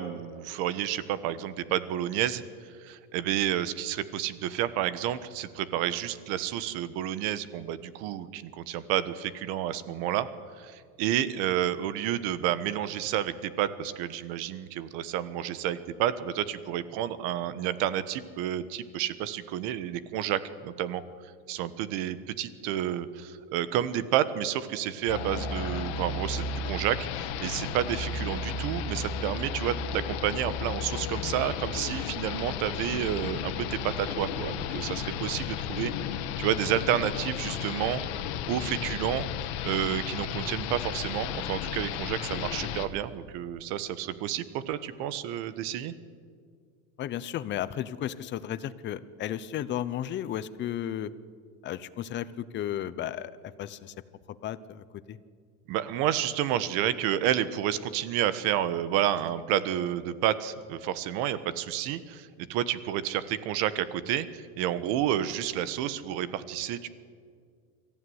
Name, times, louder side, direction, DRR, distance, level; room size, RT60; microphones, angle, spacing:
voice 1, 0.0-10.3 10.6-35.9 36.4-39.3 39.6-45.9 55.7-66.9, right 11 dB, 55° right, 14 dB, 1.4 m, -30 dB
sound 1, 25.1-42.9, left 6 dB, 60° left, 1.9 m, -33 dB
voice 2, 47.0-51.1 51.6-53.9 54.4-55.2, left 11 dB, 25° left, 15 dB, 0.8 m, -34 dB
24.0 x 15.0 x 9.5 m, 2.1 s
supercardioid pair, 145°, 41 cm